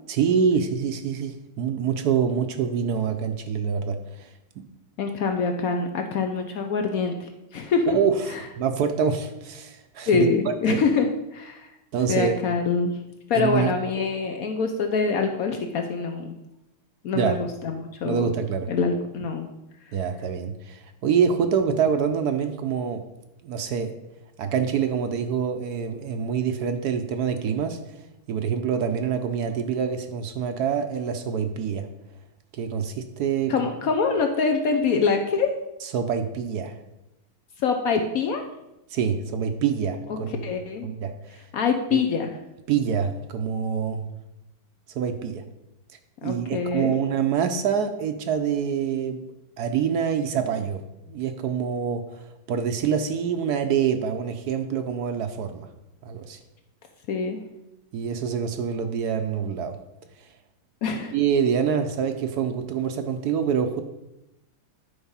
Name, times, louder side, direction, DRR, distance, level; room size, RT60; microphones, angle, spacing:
voice 1, 0.1-4.3 7.9-10.3 10.7-10.8 11.9-12.3 13.3-13.7 17.1-17.4 18.0-18.7 19.9-23.0 23.4-23.9 24.4-27.8 28.3-31.9 32.6-33.7 35.9-36.7 38.9-40.5 40.8-41.4 41.9-42.0 42.7-44.1 44.9-45.4 46.2-49.2 49.6-50.8 51.1-52.0 52.5-55.7 56.0-56.4 57.9-59.7 61.1-63.8, right 7 dB, 70° right, 7 dB, 0.9 m, -25 dB
voice 2, 5.0-8.0 8.3-8.4 10.1-11.7 12.1-13.0 13.3-16.4 17.0-18.3 18.7-19.5 33.5-35.5 37.6-38.4 40.3-40.9 41.5-42.4 46.2-46.9 57.1-57.4 60.8-61.1, left 5 dB, 90° left, 5 dB, 0.7 m, -25 dB
10.5 x 4.8 x 5.5 m, 0.91 s
omnidirectional pair, 2.4 m